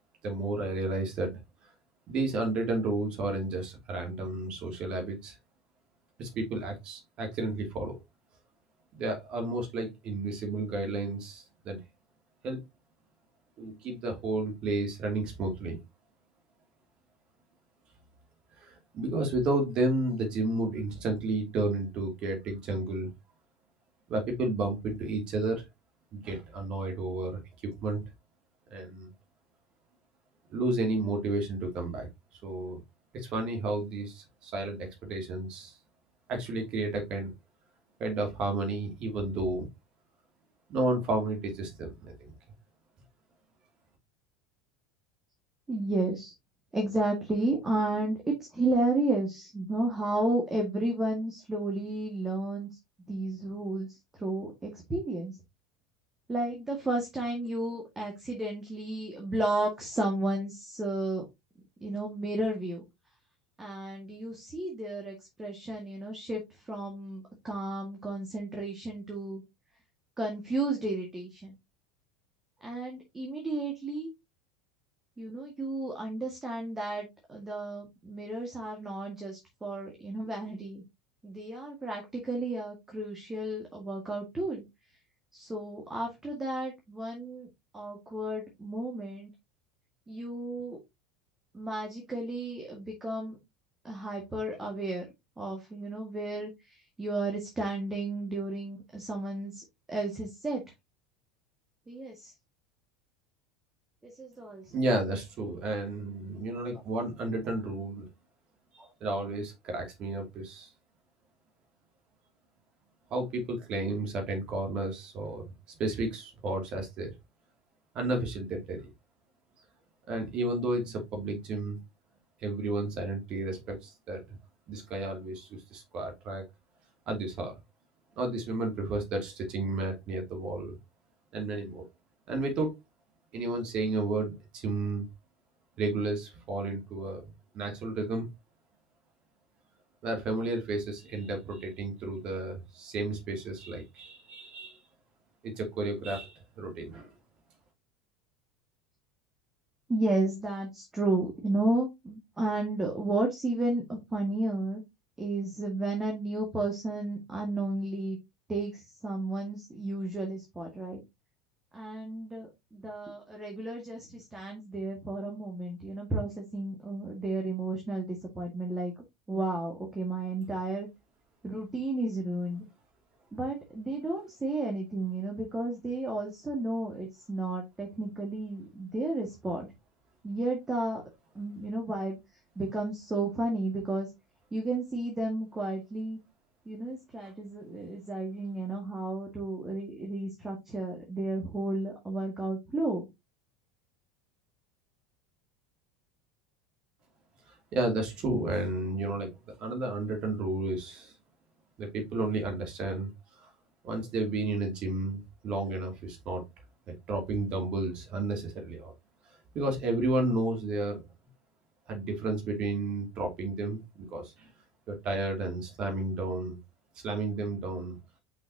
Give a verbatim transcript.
the more I realize that these unwritten rules aren't just random social habits which people acts, accidentally follow. They are almost like invisible guidelines that help keep the whole place running smoothly. Because without them, the gym would instantly turn into chaotic jungle where people bump into each other, get annoyed over equipment, and lose any motivation to come back. So it's funny how these silent expectations actually create a kind kind of harmony, even though no one formally teaches them. I think. Yes, exactly. And it's hilarious, you know, how everyone slowly learns these rules through experience. Like the first time you accidentally block someone's, uh, you know, mirror view, and you see their expression, you know, shift from calm concentration to confused irritation. And immediately, you know, you understand that the mirrors are not just for, you know, vanity. They are practically a crucial workout tool. So after that one awkward moment, you magically become hyper aware of, you know, where you are standing during someone's else's set. Yes, this is the also. Yeah, that's true. And you know, like one unwritten rule that always cracks me up is how people claim certain corners or specific spots as their unofficial territory. And even though it's a public gym, everyone silently respects that this guy always chooses the square track at this hour. Or this woman prefers that stretching mat near the wall, and many more. And without anyone saying a word, gym regulars fall into a natural rhythm where familiar faces end up rotating through the same spaces like it's a choreographed routine. Yes, that's true, you know. And what's even funnier is when a new person unknowingly takes someone's usual spot, right? And uh, the regular just stands there for a moment, you know, processing uh, their emotional disappointment, like, wow, okay, my entire routine is ruined. But they don't say anything, you know, because they also know it's not technically their spot. Yet the mm, you know vibe becomes so funny because you can see them quietly, you know, strategizing, you know, how to re- restructure their whole workout flow. Yeah, that's true. And you know, like the, another unwritten rule is that people only understand once they've been in a gym long enough is not like dropping dumbbells unnecessarily or because everyone knows they are a difference between dropping them because you're tired and slamming down slamming them down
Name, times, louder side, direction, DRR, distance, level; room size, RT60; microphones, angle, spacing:
voice 1, 0.2-1.4 2.1-5.3 6.2-8.0 8.9-11.8 12.4-12.6 13.6-15.8 18.6-23.1 24.1-25.6 26.1-28.0 28.7-29.1 30.5-32.1 32.4-32.8 33.1-35.7 36.3-37.3 38.0-39.7 40.7-42.3 104.7-108.1 109.0-110.7 113.1-115.4 115.8-117.1 117.9-118.8 120.1-121.8 122.4-124.2 124.7-126.4 127.1-127.5 128.2-130.8 131.3-131.9 132.3-132.7 133.3-135.1 135.8-137.2 137.5-138.3 140.0-144.8 145.4-147.1 197.7-199.3 199.6-201.1 201.8-203.1 203.8-206.4 206.9-208.9 209.5-211.0 211.9-214.5 214.9-216.6 217.0-218.0, right 2 dB, 40° right, 3 dB, 2.7 m, -32 dB
voice 2, 45.7-46.3 46.7-52.7 53.1-55.4 56.3-61.3 61.8-62.8 63.6-69.4 70.2-71.5 72.6-74.1 75.2-80.8 81.2-84.6 85.3-87.5 87.7-89.3 90.1-90.8 91.5-93.4 93.8-95.1 95.4-100.6 101.9-102.3 104.0-104.6 106.7-106.8 108.8-108.9 149.9-154.8 155.2-158.2 158.5-161.0 161.7-168.9 169.3-170.9 171.4-172.6 173.3-179.7 180.2-181.0 181.4-182.2 182.6-184.1 184.5-186.2 186.7-193.1, right 2 dB, 15° right, 1 dB, 2.0 m, -33 dB
6.0 x 5.9 x 2.9 m, 0.20 s
figure-of-eight pair, 75°, 2 cm